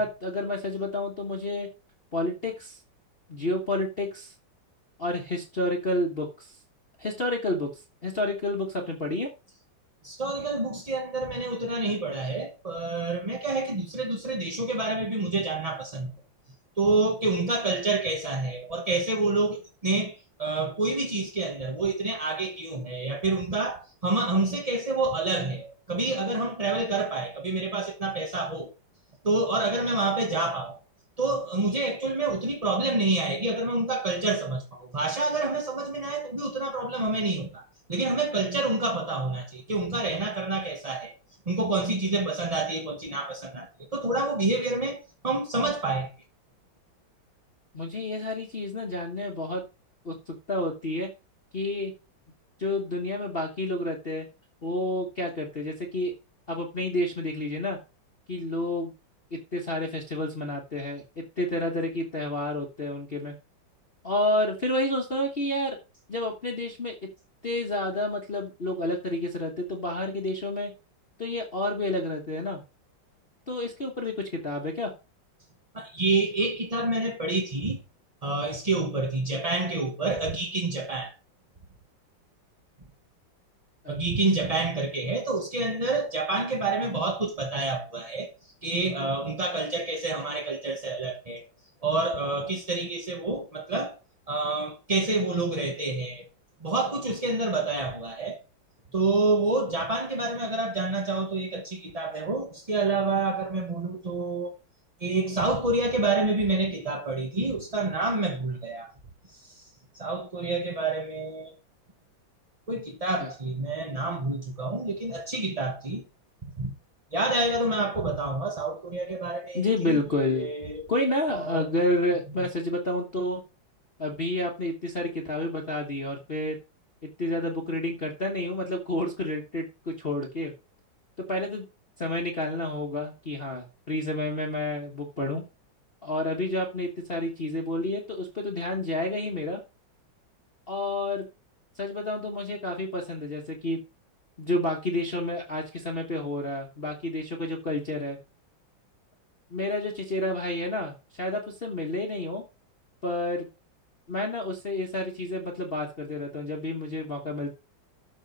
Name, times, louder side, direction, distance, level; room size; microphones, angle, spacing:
voice 1, 0.0-1.7 2.1-2.8 3.3-4.3 5.0-6.5 7.0-9.3 47.7-49.6 50.0-51.1 51.5-51.9 52.6-54.2 54.6-56.1 56.5-57.8 58.3-58.9 59.5-61.0 61.4-63.3 64.0-65.8 66.1-66.9 67.4-70.7 71.2-72.6 73.5-74.9 83.8-83.9 84.4-84.5 113.2-113.3 119.5-120.5 120.9-123.4 124.0-126.6 127.2-130.5 131.2-131.6 132.0-135.4 136.0-139.6 140.7-141.2 141.8-143.8 144.4-148.2 149.5-152.4 153.0-153.5 154.1-157.5, left 1 dB, 35° left, 1.3 m, -30 dB
voice 2, 10.0-16.1 16.8-28.7 29.2-30.8 31.2-37.6 37.9-41.1 41.5-45.0 45.2-46.1 75.7-77.8 78.2-81.1 83.9-88.3 88.6-91.4 91.8-94.0 94.3-96.3 96.6-98.4 98.9-104.5 105.0-108.9 109.4-109.6 110.0-111.5 112.7-116.0 116.6-116.7 117.1-120.8 121.3-121.7, right 2 dB, 25° right, 1.0 m, -28 dB
12.5 x 4.4 x 5.2 m
omnidirectional pair, 2.1 m